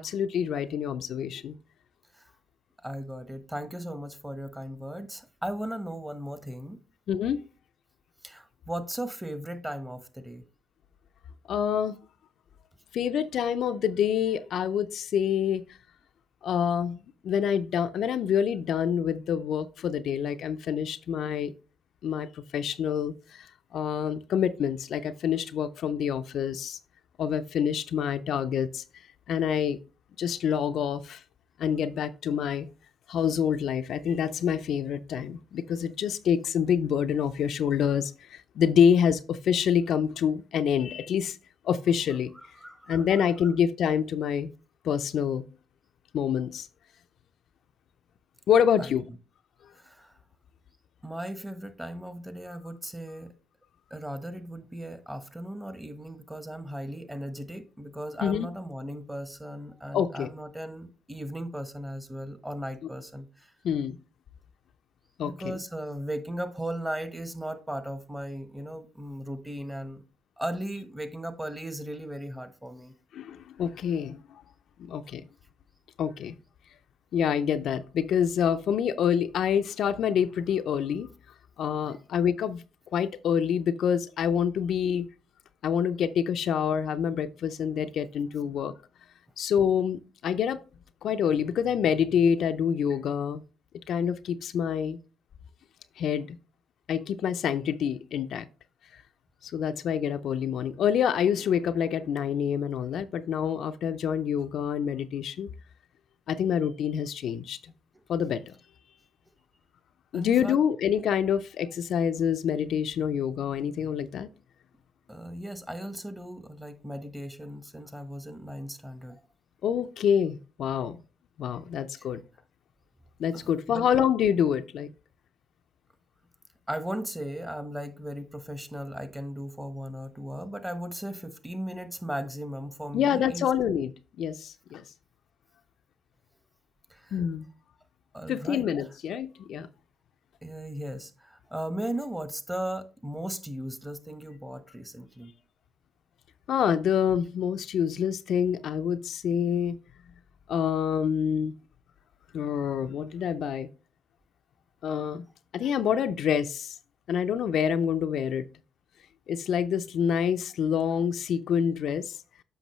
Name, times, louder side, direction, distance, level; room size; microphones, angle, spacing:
voice 1, 0.0-1.6 7.1-7.4 11.5-12.0 12.9-15.6 16.4-21.5 22.0-23.5 23.7-26.8 27.2-28.8 29.3-29.8 30.2-31.2 31.6-32.7 33.1-41.4 41.6-42.3 42.9-44.5 44.8-45.5 46.1-46.7 48.5-49.1 58.2-58.5 59.9-60.3 63.6-64.0 65.2-65.6 73.1-74.4 74.8-75.2 76.0-76.4 77.1-81.1 81.6-82.6 82.9-85.1 85.6-88.7 89.4-90.6 91.0-93.4 93.9-95.0 96.0-96.4 96.9-98.5 99.4-105.5 106.3-107.6 108.1-108.5 110.1-114.3 119.6-121.0 121.4-122.2 123.2-124.9 132.9-133.9 134.2-134.8 137.1-137.5 138.3-139.7 146.5-149.8 150.5-151.5 152.3-153.7 154.8-155.2 155.5-156.8 157.1-158.4 159.3-162.2, left 8 dB, 70° left, 0.5 m, -27 dB
voice 2, 2.8-6.8 8.2-10.4 42.6-43.2 48.8-48.9 49.8-50.1 51.0-53.3 53.9-63.5 65.2-70.0 70.4-72.9 81.9-82.0 110.1-110.6 115.1-119.2 122.0-122.1 123.3-123.9 126.7-133.5 136.9-137.2 138.1-138.7 140.4-145.3, right 1 dB, 10° right, 1.2 m, -37 dB
7.9 x 5.7 x 3.1 m
supercardioid pair, 60°, 0 cm